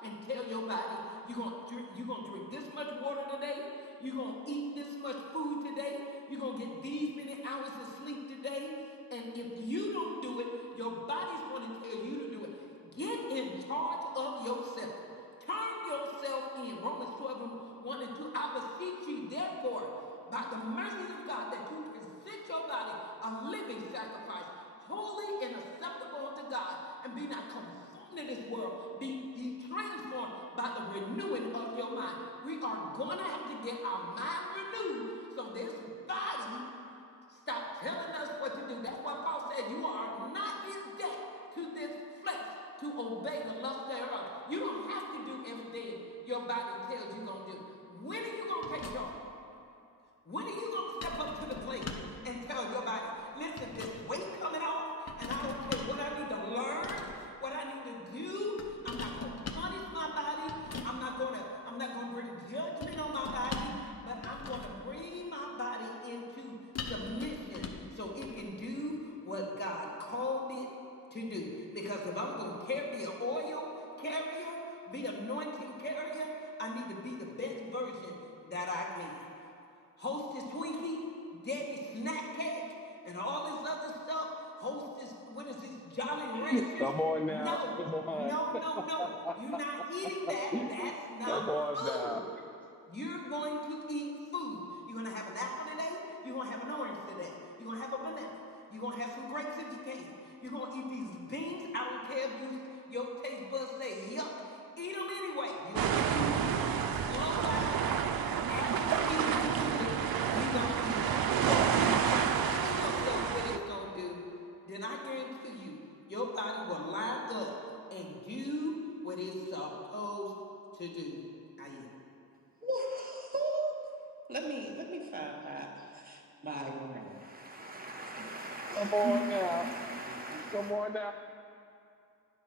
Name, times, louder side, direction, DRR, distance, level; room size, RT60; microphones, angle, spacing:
voice 1, 0.0-8.8 9.1-12.5 12.8-14.9 15.4-19.9 20.3-32.2 32.4-35.1 35.3-36.6 37.3-41.2 41.5-42.0 42.2-46.0 46.2-47.6 47.9-49.2 50.2-51.9 52.2-66.6 66.8-70.7 71.1-73.7 74.0-78.2 78.4-79.3 80.0-81.0 81.4-82.7 83.0-84.3 84.6-86.9 87.3-87.8 88.1-91.4 91.7-92.2 92.9-98.3 98.7-106.6 106.9-107.9 108.5-109.9 110.3-111.1 111.4-114.2 114.7-115.8 116.1-117.5 117.9-120.3 120.7-121.2 121.6-121.9, left 1 dB, 25° left, -1 dB, 1.7 m, -38 dB
sound 1, 48.6-49.3 51.0-52.2 53.2-54.0 55.1-56.0 56.7-57.3 58.6-59.7 60.5-61.0 62.8-63.8 64.2-64.8 66.7-67.9 68.2-68.4, left 4 dB, 40° left, 0.9 m, -42 dB
voice 2, 86.5-87.6 87.9-88.3 89.0-89.3 90.5-90.9 91.3-92.2 128.7-129.7 130.5-131.1, equal, 5° left, 3 dB, 0.3 m, -33 dB
sound 2, 105.8-113.6, right 8 dB, 70° right, 0.6 m, -30 dB
voice 3, 122.6-123.8 124.3-126.2 126.4-130.7, right 1 dB, 25° right, 1 dB, 1.2 m, -38 dB
9.4 x 4.1 x 6.1 m, 2.6 s
supercardioid pair, 55°, 37 cm